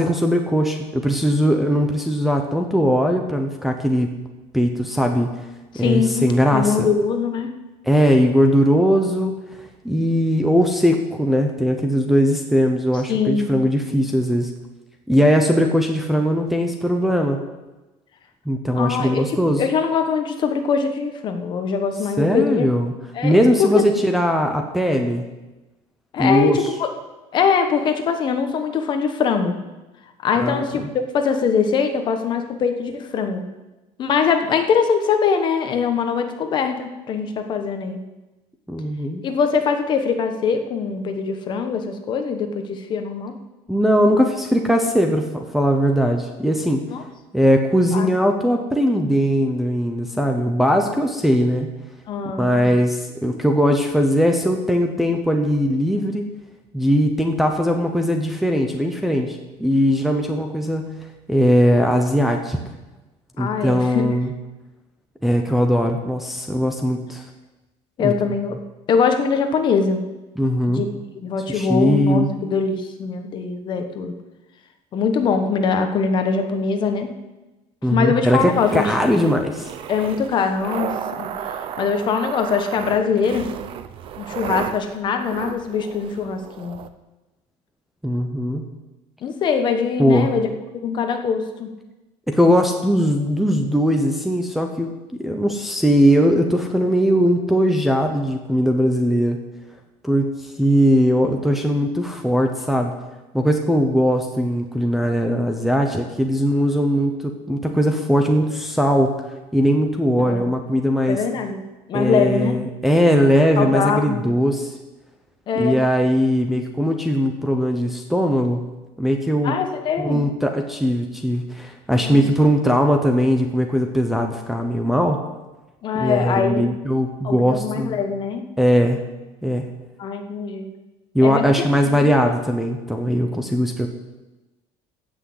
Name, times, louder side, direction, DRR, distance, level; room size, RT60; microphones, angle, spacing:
voice 1, 0.0-4.1 4.5-5.3 5.7-6.9 7.8-9.3 9.6-14.5 15.1-17.4 18.5-19.6 22.2-22.9 23.2-25.2 26.2-26.6 30.4-30.9 38.7-39.2 43.7-46.9 47.3-51.7 52.4-56.3 56.7-60.9 61.3-62.6 63.4-64.3 65.2-67.3 68.0-68.1 70.4-70.8 71.5-72.3 77.8-79.7 88.0-88.6 90.0-90.3 92.3-94.9 95.2-99.4 100.0-102.9 103.3-109.1 109.5-111.2 111.9-114.7 115.5-118.6 119.0-119.6 120.0-125.2 125.9-128.0 128.6-129.0 129.4-129.7 131.1-133.9, equal, ahead, 2 dB, 0.9 m, -19 dB
voice 2, 5.7-7.5 13.1-13.5 18.7-22.6 23.1-23.3 23.6-23.8 26.1-26.9 27.3-29.6 30.2-30.8 31.1-33.4 34.0-38.0 39.2-43.3 46.9-47.0 47.9-48.1 52.1-52.7 63.4-64.1 68.0-68.6 68.9-70.0 70.7-74.1 74.9-77.1 77.9-78.8 79.9-81.3 81.8-83.5 84.2-86.8 89.2-90.5 90.8-91.7 110.2-110.5 111.1-111.6 111.9-112.5 113.6-114.2 115.5-115.8 119.4-120.2 121.9-122.3 125.8-126.7 127.2-128.4 130.0-130.7 131.2-131.4 132.0-132.1, left 6 dB, 35° left, 6 dB, 1.3 m, -22 dB
sound 1, 78.4-86.9, right 9 dB, 40° right, 0.7 m, -33 dB
15.5 x 6.3 x 7.9 m, 1.1 s
cardioid pair, 175°, 13 cm